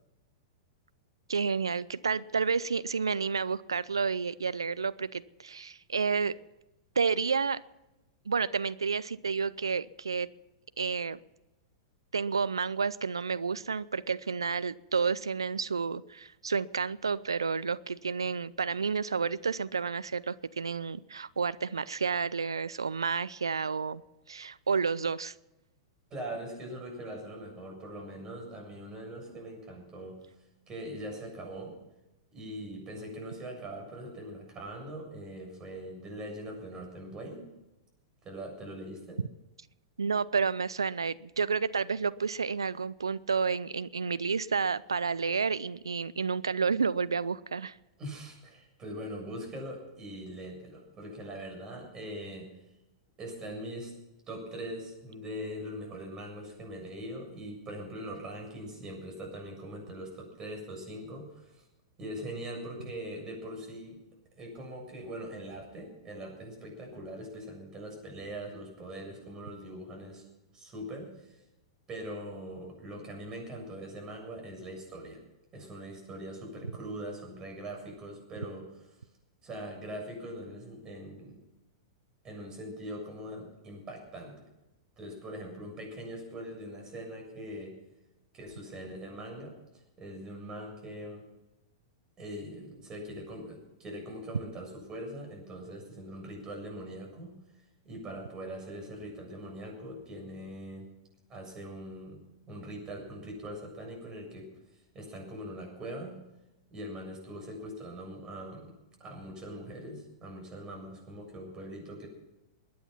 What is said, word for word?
Qué genial, que tal, tal vez sí, sí me anime a buscarlo y, y a leerlo, porque eh, te diría, bueno, te mentiría si te digo que, que eh, tengo manguas que no me gustan, porque al final todos tienen su, su encanto, pero los que tienen, para mí mis favoritos siempre van a ser los que tienen o artes marciales o magia o, o los dos. Claro, es que eso es lo que lo hace lo mejor, por lo menos a mí uno de los que me encantó, que ya se acabó y pensé que no se iba a acabar, pero se terminó acabando, eh, fue The Legend of the Northern Blade. ¿Te lo, te lo leíste? No, pero me suena. Yo creo que tal vez lo puse en algún punto en, en, en mi lista para leer y, y, y nunca lo, lo volví a buscar. Pues bueno, búscalo y léetelo, porque la verdad eh, está en mis top tres de los mejores mangas que me he leído y por ejemplo en los rankings siempre está también como entre los top tres, top cinco y es genial porque de por sí es como que, bueno, el arte, el arte es espectacular, especialmente las peleas, los poderes, como los dibujan es súper. Pero lo que a mí me encantó de ese manga es la historia. Es una historia súper cruda, son re gráficos, pero, o sea, gráficos no en, en- en un sentido como impactante. Entonces, por ejemplo, un pequeño spoiler de una escena que, que sucede en el manga es de un man que eh, se quiere, com- quiere como que aumentar su fuerza, entonces está haciendo un ritual demoníaco y para poder hacer ese ritual demoníaco tiene, hace un, un ritual, un ritual satánico en el que están como en una cueva y el man estuvo secuestrando a, a muchas mujeres, a muchas mamás como que un pueblito que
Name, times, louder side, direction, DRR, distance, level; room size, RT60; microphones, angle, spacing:
voice 1, 1.3-6.3 7.0-7.6 8.3-10.3 10.8-11.2 12.1-24.0 24.3-25.3 40.0-47.8, right 5 dB, 80° right, 17 dB, 0.5 m, -30 dB
voice 2, 26.1-30.2 30.7-31.8 32.3-37.5 38.2-39.2 48.0-52.5 53.2-53.9 54.3-61.6 62.0-64.0 64.4-70.2 70.5-71.4 71.9-75.2 75.5-78.7 79.4-81.4 82.2-84.4 85.0-87.8 88.3-89.6 90.0-91.3 92.2-97.4 97.8-100.9 101.3-104.5 104.9-106.2 106.7-108.7 109.0-112.1, right 1 dB, 25° right, 1 dB, 7.3 m, -42 dB
21.5 x 9.5 x 5.9 m, 0.97 s
figure-of-eight pair, 100°, 2 cm